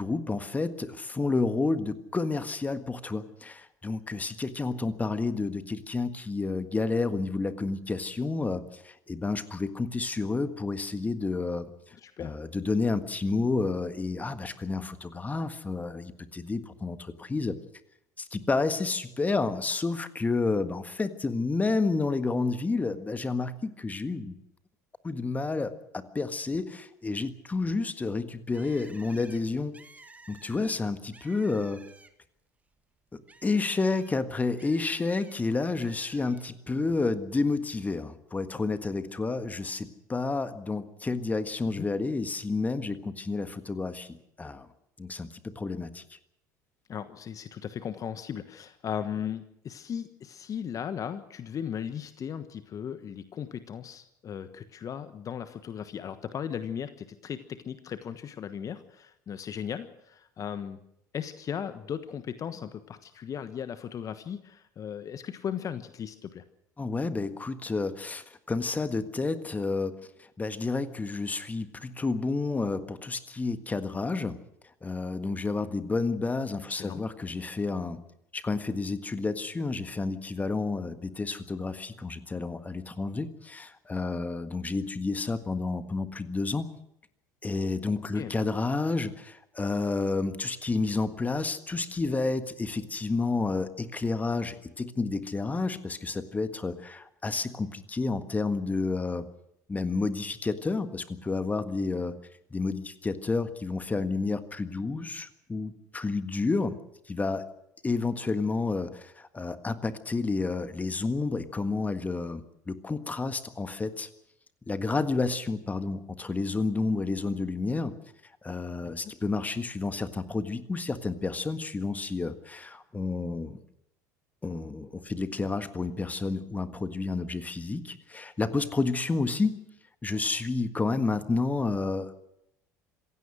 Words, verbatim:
groupes, en fait, font le rôle de commercial pour toi. Donc, heu, si quelqu'un entend parler de de quelqu'un qui, heu, galère au niveau de la communication, heu et ben, je pouvais compter sur eux pour essayer de, heu Super. heu, de donner un petit mot, heu et: «Ah bah, je connais un photographe, heu, il peut t'aider pour ton entreprise». Ce qui paraissait super, sauf que, heu, bah, en fait, même dans les grandes villes, bah, j'ai remarqué que j'ai eu beaucoup de mal à percer et j'ai tout juste récupéré mon adhésion. Donc tu vois, c'est un petit peu, heu, échec après échec et là, je suis un petit peu, heu, démotivé, hein. Pour être honnête avec toi, je sais pas dans quelle direction je vais aller et si même je vais continuer la photographie. Ah, donc c'est un petit peu problématique. Alors, c'est c'est tout à fait compréhensible. Hem, si si là là, tu devais me lister un petit peu les compétences, heu, que tu as dans la photographie. Alors, tu as parlé de la lumière, tu étais très technique, très pointu sur la lumière, heu, c'est génial. Hem, est-ce qu'il y a d'autres compétences un peu particulières liées à la photographie? Heu, est-ce que tu pourrais me faire une petite liste, s'il te plaît? Oh ouais, bah, écoute, heu, comme ça de tête, heu, bah, je dirais que je suis plutôt bon, heu, pour tout ce qui est cadrage. Heu, donc je vais avoir des bonnes bases. Il faut Excellent. savoir que j'ai fait un j'ai quand même fait des études là-dessus, hein. J'ai fait un équivalent, heu, B T S photographie quand j'étais à l'en à l'étranger. Heu, donc j'ai étudié ça pendant pendant plus de deux ans et donc le OK. cadrage, hem, tout ce qui est mise en place, tout ce qui va être effectivement, heu, éclairage et technique d'éclairage, parce que ça peut être, assez compliqué en termes de, heu, même modificateurs, parce qu'on peut avoir des, heu, des modificateurs qui vont faire une lumière plus douce ou plus dure, ce qui va éventuellement, heu heu, impacter les, heu, les ombres et comment elles, heu, le contraste en fait, la graduation pardon, entre les zones d'ombre et les zones de lumière, heu, ce qui peut marcher suivant certains produits ou certaines personnes, suivant si, heu, on on on fait de l'éclairage pour une personne ou un produit, un objet physique. La post-production aussi, je suis quand même maintenant, heu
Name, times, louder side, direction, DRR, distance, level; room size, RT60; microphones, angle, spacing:
voice 1, 0.0-11.7 12.2-17.6 18.2-24.3 25.0-29.7 30.3-31.8 33.1-44.7 45.0-46.2 66.8-74.4 74.8-78.0 78.3-86.7 87.4-99.3 99.7-102.2 102.5-106.8 107.1-107.4 107.8-114.1 114.7-117.9 118.2-123.6 124.4-129.6 130.0-132.2, left 3 dB, 15° left, 11 dB, 1.6 m, -30 dB
voice 2, 12.0-12.4 41.7-41.9 46.9-60.8 61.1-66.4 76.7-77.1 88.1-88.3 118.8-119.1, left 8 dB, 35° left, 11 dB, 1.3 m, -37 dB
Bird, 28.5-32.4 32.7-35.4 35.8-36.5, right 3 dB, 15° right, 1.9 m, -54 dB
26.5 x 16.5 x 6.5 m, 0.79 s
figure-of-eight pair, 65°, 10 cm